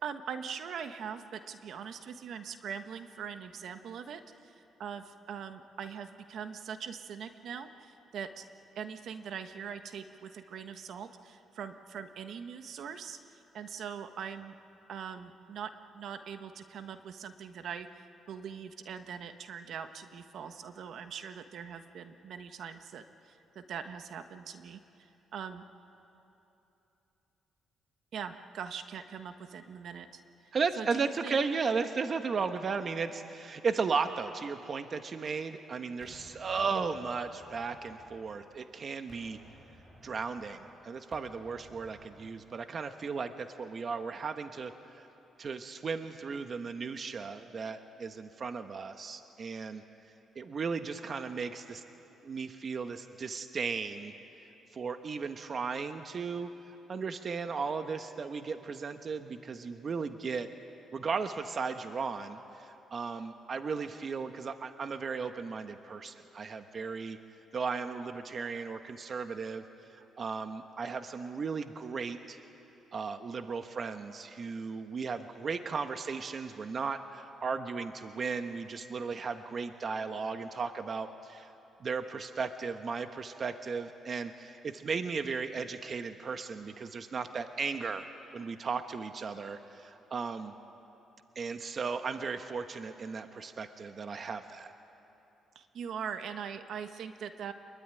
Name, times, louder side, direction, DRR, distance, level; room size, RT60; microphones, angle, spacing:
voice 1, 0.0-4.5 4.8-8.4 8.7-14.6 14.9-17.9 18.3-25.6 28.1-30.2 30.8-31.4 95.5-97.5, right 7 dB, 70° right, 8 dB, 1.4 m, -42 dB
voice 2, 30.5-39.4 40.0-45.1 45.4-49.8 50.3-51.8 52.2-54.1 54.7-56.5 56.9-60.5 60.9-67.2 67.5-69.6 69.9-72.4 72.9-81.5 81.8-88.1 88.3-90.5 91.3-94.7, right 5 dB, 45° right, 8 dB, 1.2 m, -35 dB
Gunshot gunfire, 36.0-38.7 39.1-42.6, equal, 25° right, 7.0 m, -57 dB
27.0 x 22.0 x 10.0 m, 3.0 s
cardioid pair, 90°, 0 cm